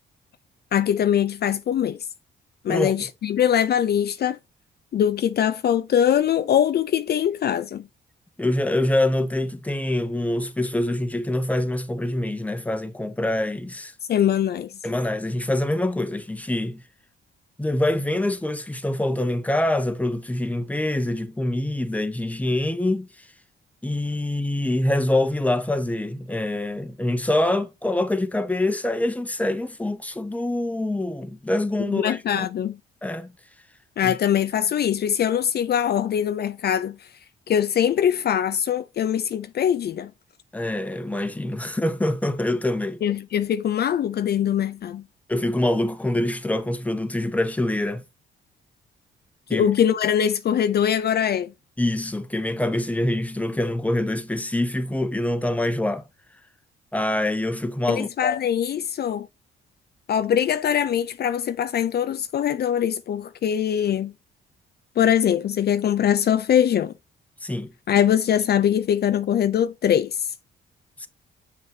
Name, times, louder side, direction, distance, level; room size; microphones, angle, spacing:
voice 1, 0.7-2.0 2.6-4.4 4.9-7.9 14.1-14.8 31.8-32.8 34.0-37.1 37.5-40.1 43.0-45.0 49.5-51.5 57.9-59.3 60.1-64.1 65.0-66.9 67.9-70.3, left 9 dB, 55° left, 0.6 m, -22 dB
voice 2, 2.7-3.1 8.4-13.9 14.8-16.8 17.6-23.3 23.8-32.5 33.0-33.3 34.0-34.1 40.5-43.0 45.3-48.0 49.5-49.7 51.8-56.0 56.9-58.1 67.4-67.7 71.0-71.1, left 1 dB, 5° left, 1.3 m, -25 dB
7.5 x 6.5 x 2.9 m
cardioid pair, 90°, 20 cm